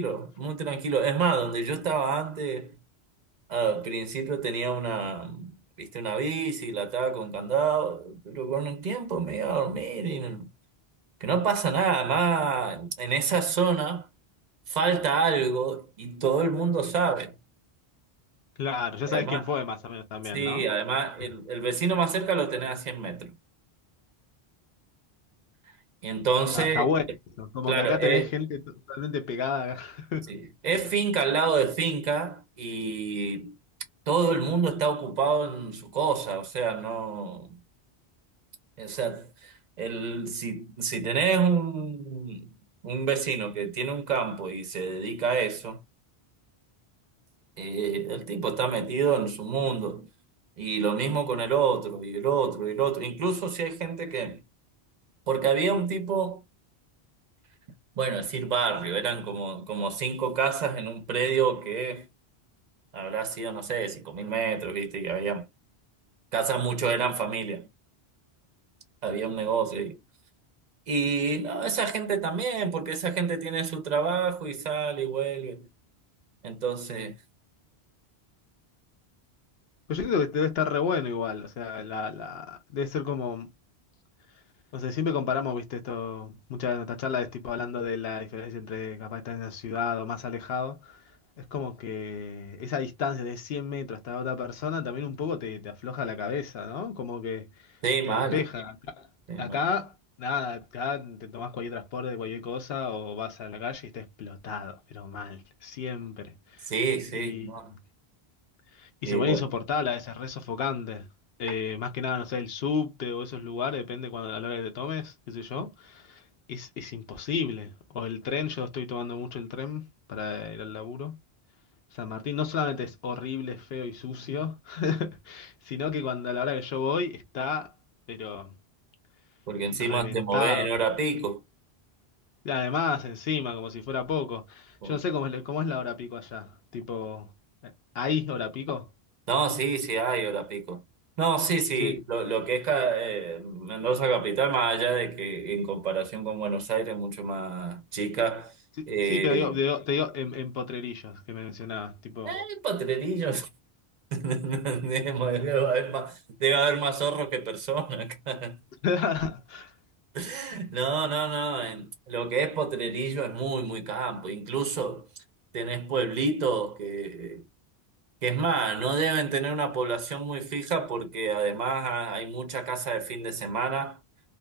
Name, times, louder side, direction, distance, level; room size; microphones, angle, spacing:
voice 1, 0.0-2.7 3.5-10.5 11.2-14.1 14.7-17.3 19.1-19.4 20.3-23.3 26.0-26.9 27.7-28.3 30.3-33.6 34.1-37.6 38.8-42.5 42.8-45.8 47.6-50.1 50.6-54.4 55.3-56.4 58.0-62.1 62.9-65.5 66.3-67.7 69.0-70.0 70.9-75.7 76.4-77.2 97.8-98.4 99.3-99.6 106.7-107.7 109.1-109.4 129.5-131.4 134.8-135.0 139.3-140.8 141.2-148.5 148.9-149.6 152.2-153.5 154.1-158.6 160.1-165.1 165.5-167.4 168.2-174.0, right 5 dB, 50° right, 0.6 m, -28 dB
voice 2, 18.6-20.7 26.5-27.0 27.4-28.6 28.9-30.3 79.9-83.5 84.7-91.0 91.4-97.5 98.1-99.1 99.4-99.9 100.2-106.7 107.1-107.5 108.8-111.1 111.4-116.2 116.5-121.2 121.9-127.7 128.1-128.5 129.7-130.7 132.4-137.3 137.6-138.9 141.8-142.0 148.8-152.4 158.8-159.7, left 6 dB, 70° left, 0.9 m, -31 dB
2.8 x 2.3 x 2.2 m
omnidirectional pair, 1.1 m